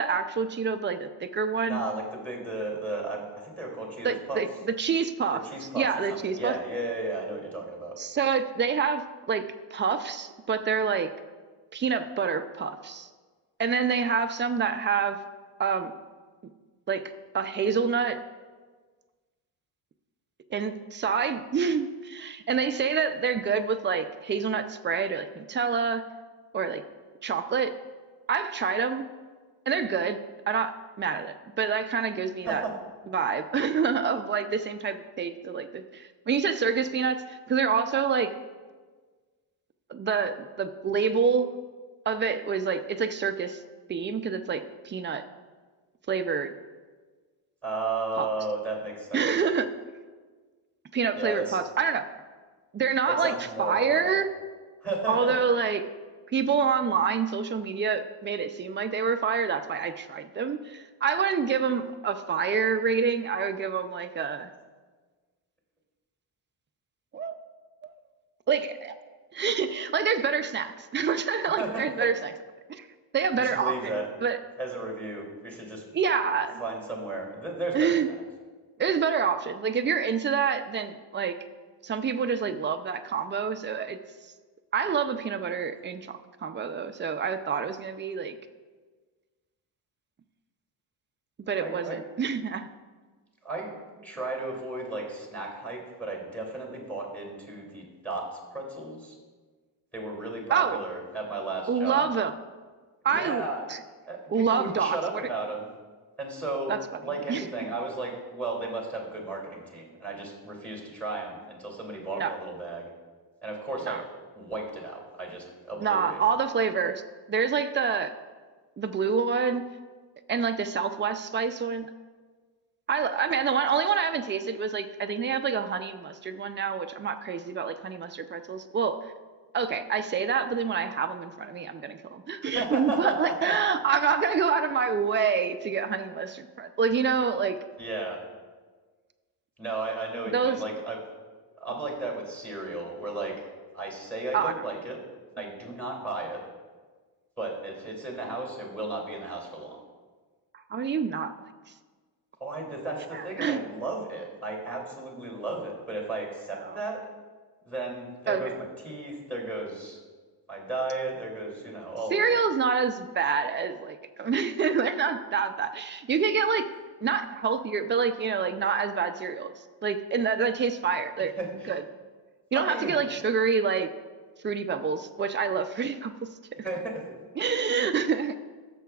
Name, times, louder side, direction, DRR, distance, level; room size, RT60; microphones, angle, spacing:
voice 1, 0.0-1.8 4.0-5.4 5.8-6.5 8.0-11.1 11.7-13.1 13.6-15.2 15.6-15.9 16.9-18.2 20.5-26.1 26.5-26.8 27.2-27.7 28.3-29.0 29.7-30.2 30.5-32.6 33.1-38.3 39.9-41.6 42.1-43.6 43.9-45.2 46.1-46.5 48.2-48.3 49.1-49.7 50.9-52.1 52.7-54.3 55.1-55.8 56.3-64.5 67.1-67.4 67.8-67.9 68.5-68.9 69.3-72.3 72.7-72.9 73.1-74.4 75.9-76.6 77.7-78.1 78.8-81.4 81.8-84.0 84.7-88.4 91.5-92.7 100.5-100.8 101.7-102.3 103.0-103.4 103.7-103.8 104.3-105.2 106.7-106.8 107.3-107.5 112.1-112.4 113.9-114.0 115.8-117.0 117.3-118.1 118.8-119.6 120.3-121.9 122.9-129.0 129.5-137.6 140.3-140.6 144.3-144.5 150.7-151.5 153.1-153.6 156.6-156.8 158.3-158.6 162.1-166.6 167.0-169.5 169.8-171.3 171.7-171.8 172.5-173.9 174.4-176.1 177.4-178.4, right 6 dB, 25° right, 8 dB, 0.4 m, -27 dB
voice 2, 1.6-4.4 5.3-5.8 6.1-7.9 32.4-32.7 47.6-49.3 51.2-51.6 53.0-54.2 54.8-55.3 71.6-71.9 73.4-74.0 74.6-75.8 76.6-78.0 91.6-92.0 93.4-93.7 94.0-99.2 99.9-102.1 103.1-103.6 104.1-105.7 106.2-106.7 107.0-112.9 113.4-114.0 114.3-116.2 132.5-133.5 137.8-138.2 139.6-141.0 141.6-143.5 143.7-145.0 145.4-146.4 147.4-149.8 152.4-157.0 157.7-160.0 160.5-162.4 166.5-166.6 171.4-171.7 172.5-173.0 176.6-177.0, right 2 dB, 5° left, -1 dB, 2.7 m, -34 dB
15.0 x 6.9 x 2.3 m, 1.4 s
cardioid pair, 105°, 45 cm